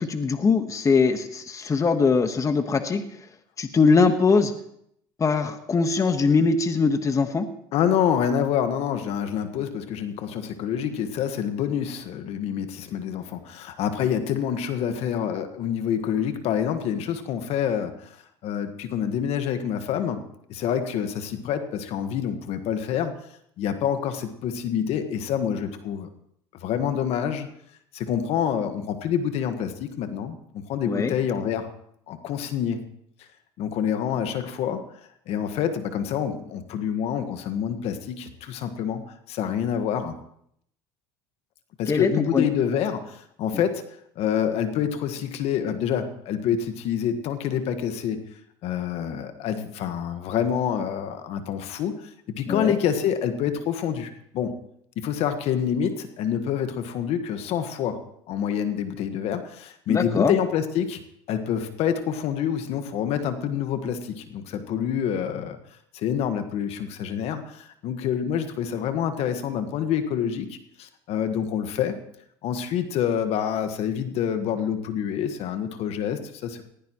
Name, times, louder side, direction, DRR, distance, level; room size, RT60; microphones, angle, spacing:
voice 1, 0.0-3.0 3.6-4.5 5.2-7.5 30.8-31.1 41.9-42.4 52.5-52.7 59.9-60.3, left 4 dB, 30° left, 8 dB, 1.3 m, -21 dB
voice 2, 7.7-18.1 18.4-20.2 20.5-23.1 23.6-26.1 26.6-27.5 27.9-31.7 32.1-32.8 33.6-34.8 35.3-39.0 39.3-40.1 41.8-43.8 44.2-48.2 48.6-54.6 55.0-58.0 58.3-61.0 61.3-65.6 65.9-72.0 72.4-76.6, left 8 dB, 65° left, 8 dB, 1.5 m, -27 dB
19.0 x 16.0 x 3.1 m, 0.71 s
supercardioid pair, 90°, 12 cm